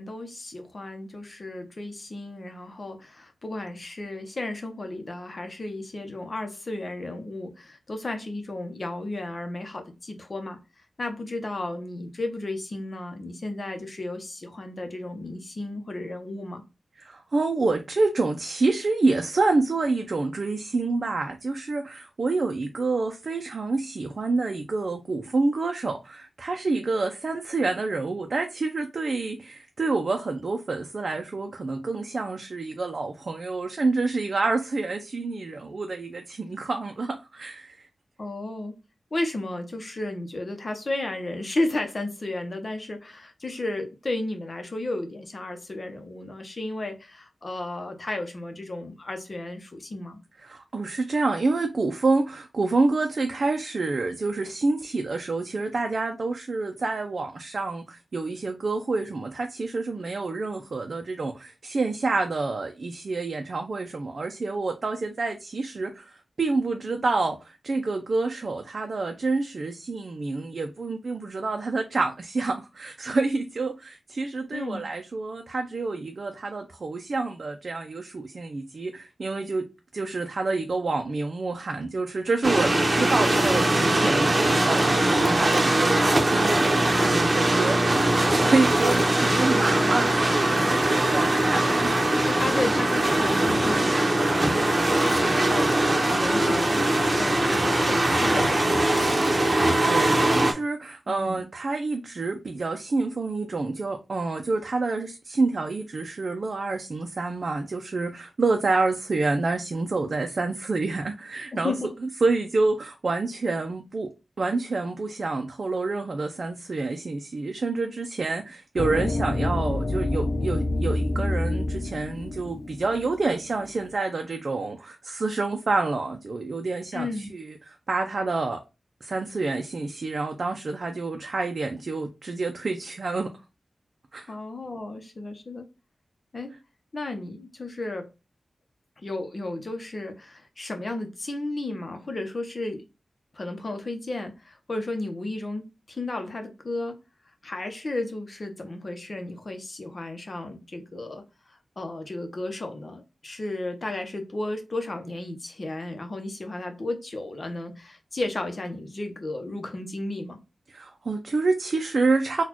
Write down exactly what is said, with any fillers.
都喜欢就是追星，然后不管是现实生活里的，还是一些这种二次元人物，都算是一种遥远而美好的寄托嘛。那不知道你追不追星呢？你现在就是有喜欢的这种明星或者人物吗？哦，我这种其实也算作一种追星吧。就是我有一个非常喜欢的一个古风歌手，他是一个三次元的人物，但是其实对对我们很多粉丝来说，可能更像是一个老朋友，甚至是一个二次元虚拟人物的一个情况了。哦，为什么就是你觉得他虽然人是在三次元的，但是就是对于你们来说又有点像二次元人物呢？是因为，呃，他有什么这种二次元属性吗？哦，是这样，因为古风古风歌最开始就是兴起的时候，其实大家都是在网上有一些歌会什么，它其实是没有任何的这种线下的一些演唱会什么，而且我到现在其实并不知道这个歌手他的真实姓名，也不并不知道他的长相，所以就其实对我嗯。来说，他只有一个他的头像的这样一个属性，以及因为就就是他的一个网名慕寒，就是这是我知道他的之前所以说其实蛮二次元的一个状态。就他对他自己的名字其实也并不是说知道的很详细，但是他的粉丝也还挺多的。对，其实，呃，嗯。他一直比较信奉一种就呃，就是他的信条一直是乐二行三嘛，就是乐在二次元，但是行走在三次元。然后所所以就完全不完全不想透露任何的三次元信息。甚至之前有人想要就是有有有一个人之前就比较有点像现在的这种私生饭了，就有点想嗯。去扒他的三次元信息，然后当时他就差一点就直接退圈了。哦，是的是的。诶，那你就是有有就是什么样的经历吗？或者说是可能朋友推荐，或者说你无意中听到了他的歌，还是就是怎么回事，你会喜欢上这个呃，这个歌手呢？是大概是多多少年以前，然后你喜欢他多久了？能介绍一下你的这个入坑经历吗？哦，就是其实差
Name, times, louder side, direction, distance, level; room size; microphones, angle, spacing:
voice 1, 0.0-10.6 11.0-16.6 38.2-38.7 39.1-50.2 74.5-74.8 89.5-90.1 92.1-99.1 101.1-101.5 111.5-111.9 126.9-127.3 134.3-135.7 136.3-136.5 136.9-138.1 139.0-142.8 143.3-147.0 147.4-151.2 151.8-160.4, left 2 dB, 50° left, 0.8 m, -33 dB
voice 2, 17.0-37.9 50.4-79.7 79.9-91.9 99.9-111.7 112.2-114.1 114.4-127.6 127.9-128.6 129.0-133.3 134.1-134.3 160.7-162.4, right 3 dB, 60° right, 0.5 m, -28 dB
sound 1, 82.4-100.5, right 1 dB, 35° right, 0.8 m, -21 dB
sound 2, 118.8-123.9, left 2 dB, 70° left, 0.4 m, -28 dB
4.0 x 2.3 x 2.9 m
wide cardioid pair, 65°, 0 cm